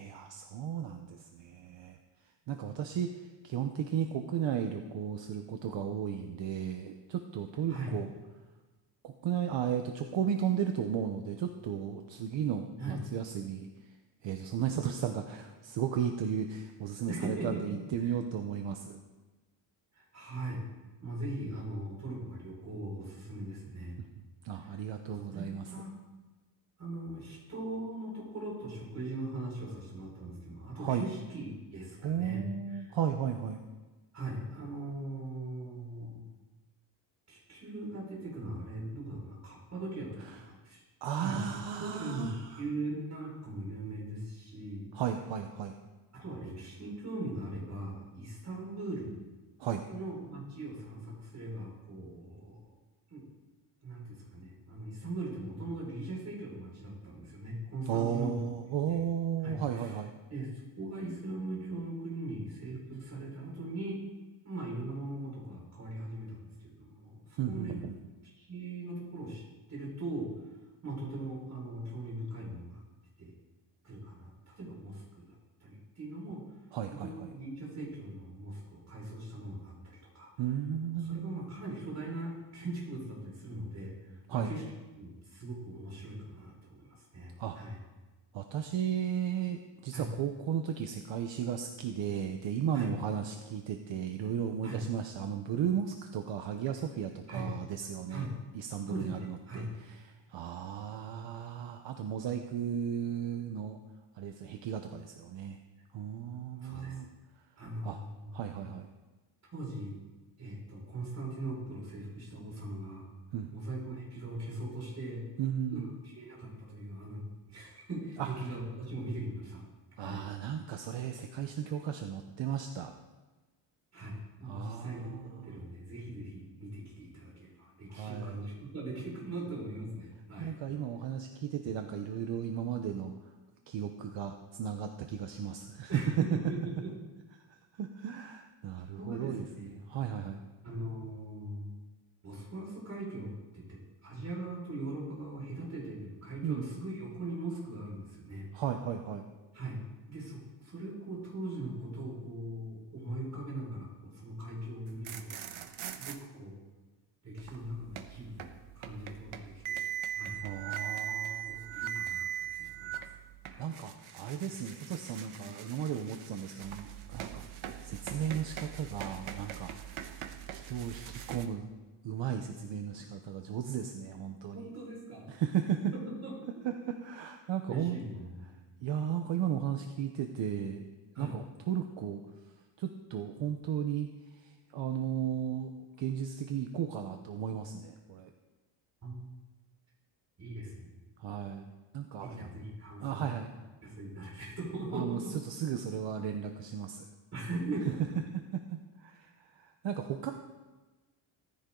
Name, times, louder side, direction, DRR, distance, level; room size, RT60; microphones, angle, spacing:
voice 1, 0.0-2.0 2.5-8.1 9.0-13.7 14.2-19.0 24.4-25.7 30.8-31.1 32.0-33.6 41.0-42.4 44.9-45.8 49.6-49.8 57.9-60.1 67.4-68.0 76.7-77.3 80.4-81.4 84.3-84.5 87.4-87.6 88.3-98.3 98.5-99.6 100.3-103.8 104.2-105.6 105.9-107.1 107.8-108.0 108.3-108.9 113.3-113.5 115.4-115.9 118.2-118.3 120.0-122.9 124.4-125.6 127.9-128.4 130.4-133.1 133.7-135.9 137.8-140.4 146.4-146.6 148.5-149.3 160.4-161.7 163.6-167.4 167.8-170.2 170.5-171.7 172.0-174.7 175.3-175.9 176.6-178.0 178.8-180.8 181.2-182.2 182.8-184.1 184.4-185.7 186.0-188.3 191.2-191.7 191.9-192.5 193.0-193.5 194.9-195.2 195.5-197.0 199.0-200.3, right 9 dB, 65° right, 5 dB, 1.1 m, -35 dB
voice 2, 7.7-8.0 12.8-13.0 17.1-17.8 19.9-20.6 21.0-24.0 24.5-24.8 25.1-26.0 26.8-32.9 34.1-36.3 37.3-40.8 41.2-44.9 46.1-49.1 49.9-52.7 53.1-53.2 53.8-58.4 58.9-59.0 59.4-60.0 60.3-64.0 64.4-67.8 68.4-69.4 69.7-70.3 70.8-72.8 73.2-73.3 73.8-76.4 76.9-80.3 81.0-84.6 84.9-87.8 89.9-90.1 92.7-92.9 94.6-94.8 97.3-97.5 98.1-98.3 98.9-99.7 106.6-107.0 107.6-108.3 109.5-110.0 110.4-113.1 113.5-115.2 115.7-119.6 120.0-120.2 123.9-130.6 135.9-136.9 139.0-139.7 140.6-141.8 142.2-148.5 149.5-155.4 155.8-156.6 157.2-159.8 160.1-160.4 161.2-163.1 163.5-163.6 174.5-175.3 175.9-176.3 177.7-178.5 181.1-181.3 189.0-189.3 190.4-190.9 192.2-193.4 193.8-195.3 197.3-198.2, right 2 dB, 35° right, -3 dB, 5.8 m, -40 dB
sound 1, 154.9-156.2 157.4-171.5, right 10 dB, 85° right, 1.2 m, -41 dB
16.5 x 14.5 x 4.0 m, 1.2 s
cardioid pair, 165°, 48 cm